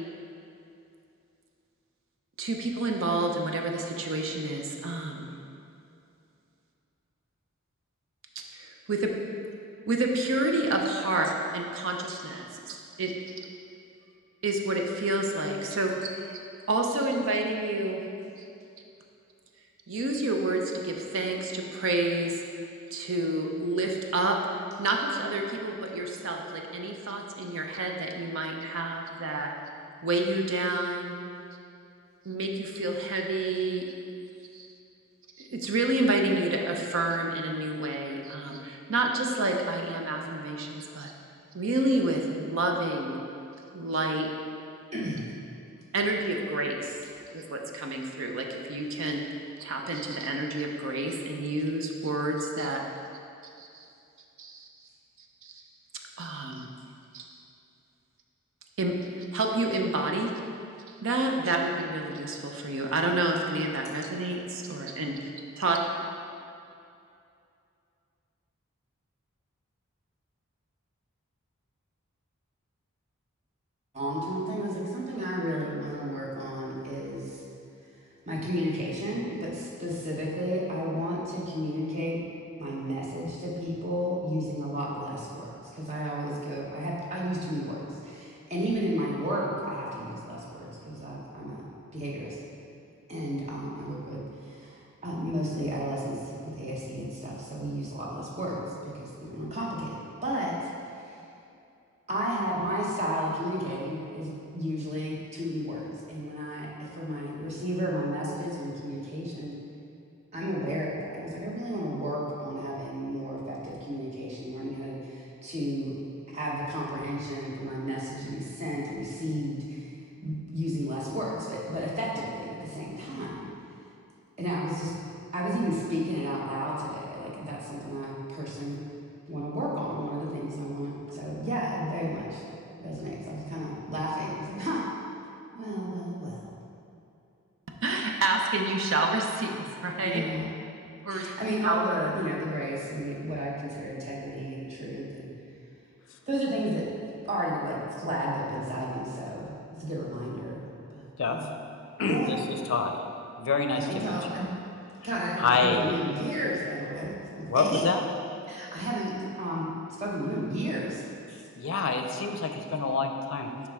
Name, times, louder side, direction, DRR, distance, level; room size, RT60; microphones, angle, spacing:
voice 1, 2.4-5.3 8.4-9.1 9.9-13.1 14.4-16.4 16.7-18.0 19.9-22.3 22.9-29.5 30.0-31.1 32.2-33.8 34.5-34.7 35.4-41.1 41.5-43.2 43.7-44.3 45.9-47.0 47.3-49.2 49.6-52.8 53.6-53.7 54.4-54.7 55.4-55.6 56.2-56.7 57.1-57.2 58.8-60.3 61.0-65.3 65.6-65.8 137.8-140.2 141.0-141.8, right 2 dB, 70° right, 2 dB, 0.6 m, -29 dB
voice 2, 44.9-45.2 73.9-77.4 78.3-82.2 82.6-92.4 93.1-100.7 102.1-109.5 110.3-115.9 116.3-119.9 120.2-123.5 124.4-124.9 125.3-128.8 129.3-132.4 132.8-134.9 135.5-136.5 140.0-140.6 141.1-145.3 146.3-146.9 147.2-151.5 152.1-152.3 153.8-154.5 155.0-157.8 158.5-159.7 160.0-161.0, equal, 30° right, -3 dB, 1.0 m, -33 dB
voice 3, 152.0-152.4 152.7-153.0 153.4-154.1 155.4-155.9 157.5-158.0 161.6-163.7, left 4 dB, 65° left, 5 dB, 0.5 m, -27 dB
7.4 x 5.0 x 3.5 m, 2.6 s
head